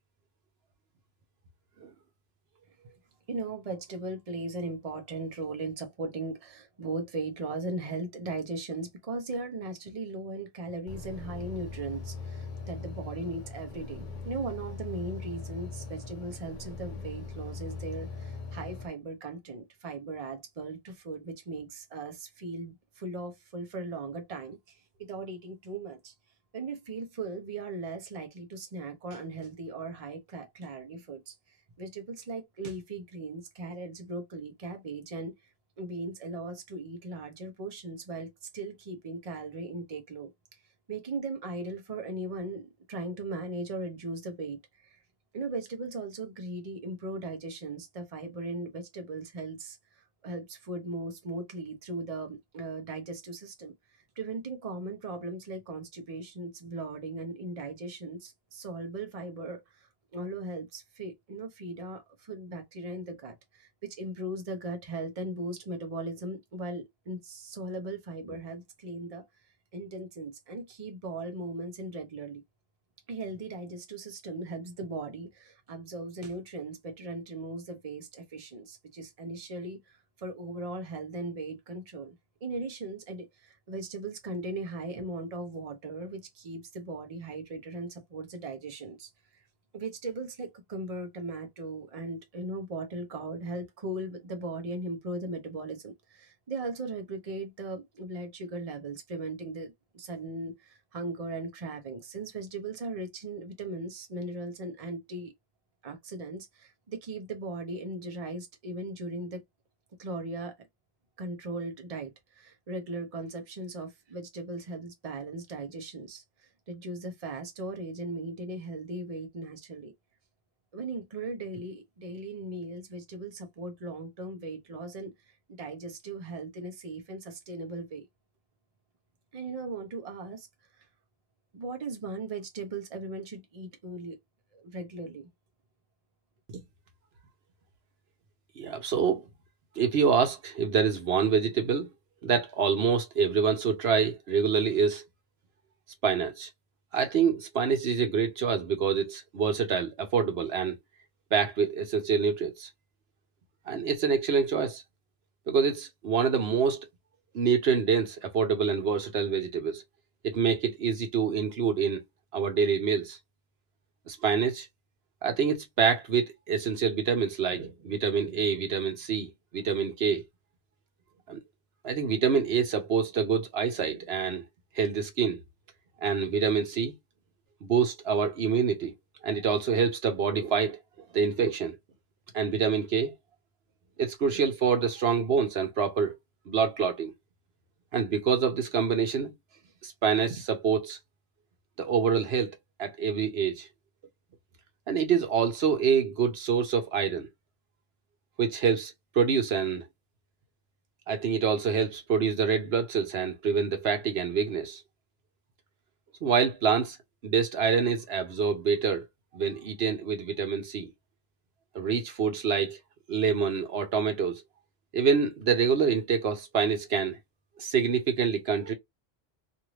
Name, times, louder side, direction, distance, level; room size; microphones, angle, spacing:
voice 1, 3.3-26.1 26.5-31.3 31.8-35.3 35.8-40.3 40.9-45.0 45.3-53.7 54.2-69.3 69.7-72.4 73.1-79.8 80.2-82.2 82.4-89.1 89.7-105.3 105.8-109.4 110.0-110.5 111.2-116.2 116.7-119.9 120.7-125.1 125.6-128.0 129.3-130.5 130.8-130.9 131.5-134.2 134.5-135.3, right 2 dB, 40° right, 0.8 m, -38 dB
sound 1, 10.9-18.9, left 4 dB, 50° left, 0.9 m, -40 dB
voice 2, 138.6-139.3 139.8-141.9 142.2-145.0 146.0-146.5 146.9-150.8 151.3-152.7 153.7-154.8 155.5-156.9 157.3-159.8 160.2-162.0 162.3-163.2 164.1-164.7 165.2-170.2 171.3-171.4 171.8-174.4 174.7-175.4 176.0-176.9 177.6-178.9 179.2-180.8 181.1-181.8 182.3-183.1 184.0-186.1 186.5-187.1 187.9-189.3 189.8-191.0 191.8-193.7 194.9-197.3 198.4-199.9 201.1-204.8 206.2-207.0 207.2-209.1 209.3-210.9 211.7-212.8 213.1-214.4 214.9-217.2 217.6-218.7, right 6 dB, 80° right, 1.0 m, -26 dB
2.6 x 2.5 x 3.1 m
omnidirectional pair, 1.0 m